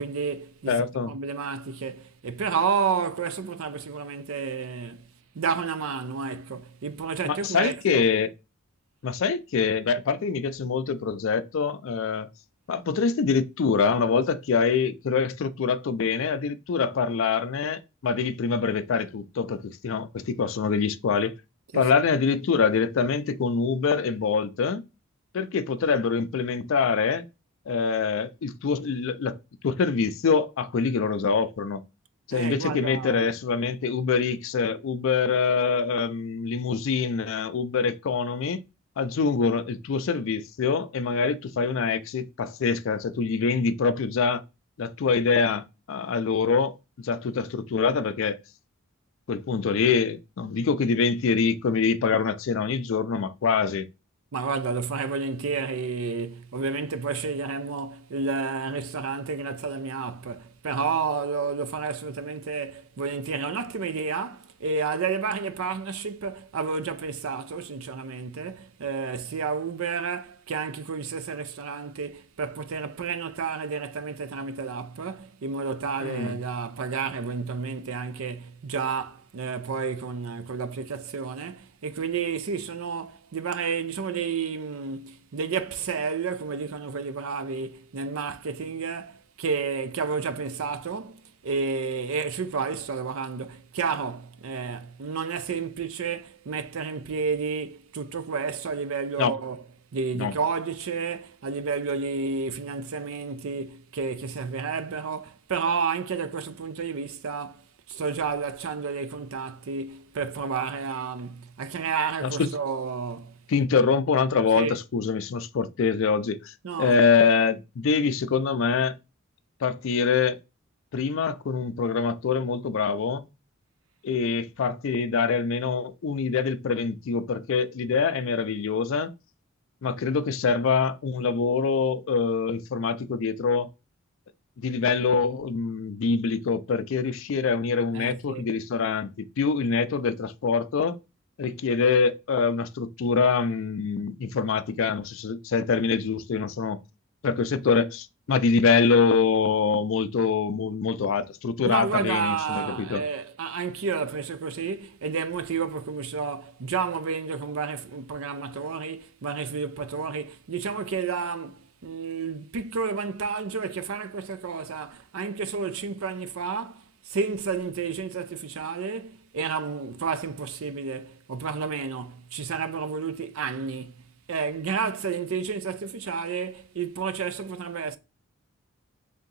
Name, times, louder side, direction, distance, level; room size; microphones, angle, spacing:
voice 1, 0.0-5.0 5.3-8.1 21.7-21.9 32.3-33.3 54.3-99.6 99.9-113.4 114.6-114.7 116.6-117.0 137.9-138.4 151.6-174.0 174.3-178.0, right 5 dB, 75° right, 0.5 m, -31 dB
voice 2, 0.7-1.1 7.2-8.3 9.0-12.3 12.7-21.4 21.7-24.8 25.3-27.2 27.7-29.4 29.6-31.8 32.3-38.6 39.0-44.4 44.8-48.4 49.3-53.9 76.0-76.4 99.2-99.3 100.2-100.3 112.2-112.5 113.5-119.0 119.6-120.4 120.9-123.3 124.0-129.1 129.8-133.7 134.6-141.0 141.4-146.8 147.2-153.0, left 5 dB, 65° left, 0.4 m, -25 dB
3.5 x 2.8 x 3.8 m
head